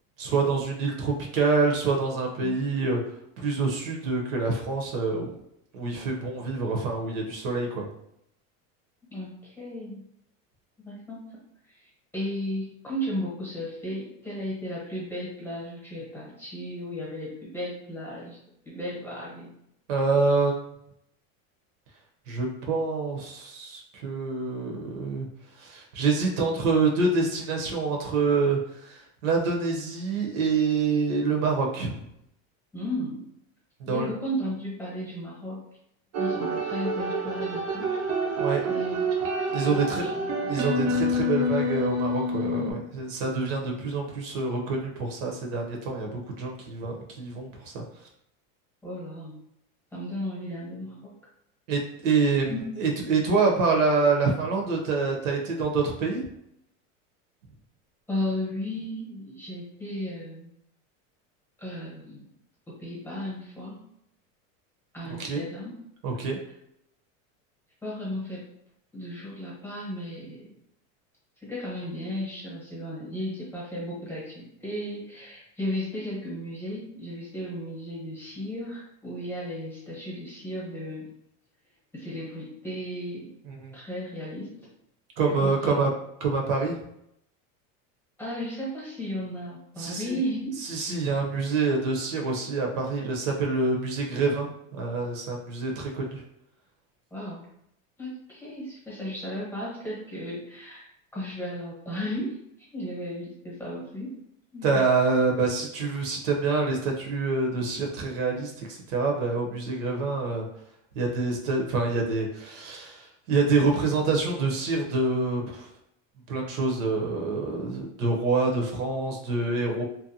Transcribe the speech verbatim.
soit dans une île tropicale, soit dans un pays euh, plus au sud que la France, euh, où il fait bon vivre, enfin où il y a du soleil, quoi. Ok, intéressant ça. Et comme tu aimes beaucoup surfer, quelle a été la plus belle plage où tu es parti, où il y avait les plus belles plages, les plus belles vagues? Euh, je pense que j'hésite entre deux destinations, entre l'Indonésie et le Maroc. Hmm, J'ai Dans le... beaucoup entendu parler du Maroc. Ils ont de très belles plages et tout. Ouais, Et ils ont des très, ils ont des très très belles vagues euh, au Maroc. Ouais, ouais, ouais. Ça devient de plus en plus euh, reconnu pour ça ces derniers temps. Il y a beaucoup de gens qui y vont, qui y vont pour ça. oh là, ça me donne envie d'aller au Maroc. Et, et, et, et toi, à part la, la Finlande, t'as, t'as été dans d'autres pays? Euh, oui, j'ai été euh, euh, aux Pays-Bas une fois, à Ok, Amsterdam. ok. J'ai pas vraiment fait beaucoup de jours là-bas, mais c'était quand même bien. Je suis restée dans la ville, j'ai pas fait beaucoup d'activités. J'ai visité quelques musées. J'ai visité le musée de cire, où il y a les statues de cire de, de célébrités Mhm. très réalistes. Comme, euh, Donc, comme euh, à, comme à Paris? ah, je sais pas s'il y en a à Si, si, Paris. si, si, il y a un musée de cire aussi à Paris. Il s'appelle le musée Grévin. Euh, c'est un musée très connu. Waouh. Ok, super, ça je savais pas. Peut-être que quand je vais aller à Paris, je vais visiter ça aussi. Ok. T'as, bah, si tu veux, si t'aimes bien les statues euh, de cire très réalistes, et cetera, bah, au musée Grévin, euh, il y a des, sta- enfin, il y a des, il y a des représentations de cire de pff, plein de choses, euh, de rois de France, de héros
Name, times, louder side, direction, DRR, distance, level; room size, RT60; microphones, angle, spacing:
voice 1, 0.2-3.0 3.4-5.3 5.7-7.8 19.9-20.5 22.3-25.3 25.6-32.0 33.8-34.1 38.4-38.6 39.5-40.0 40.5-47.8 51.7-56.2 65.2-65.4 66.0-66.4 83.5-83.7 85.2-85.9 86.2-86.8 89.8-90.2 90.6-96.2 104.6-110.5 110.9-115.7 116.3-119.8, right 4 dB, 70° right, 1 dB, 0.8 m, -26 dB
voice 2, 9.0-10.0 10.8-11.3 11.7-18.4 18.6-19.5 32.7-33.2 33.9-35.6 36.2-38.0 38.7-39.0 39.7-40.6 48.8-49.4 49.9-51.1 52.5-52.8 58.1-60.5 61.6-62.3 62.7-63.8 64.9-65.8 67.8-68.5 68.9-70.5 71.4-81.1 81.9-83.3 83.7-84.6 85.3-85.8 88.2-90.6 97.1-97.5 98.0-104.2 104.5-104.8 109.4-109.5, equal, 5° left, -7 dB, 0.9 m, -35 dB
sound 1, 36.1-42.7, equal, 40° right, 0.5 m, -27 dB
2.6 x 2.1 x 2.6 m, 0.76 s
supercardioid pair, 135°, 40 cm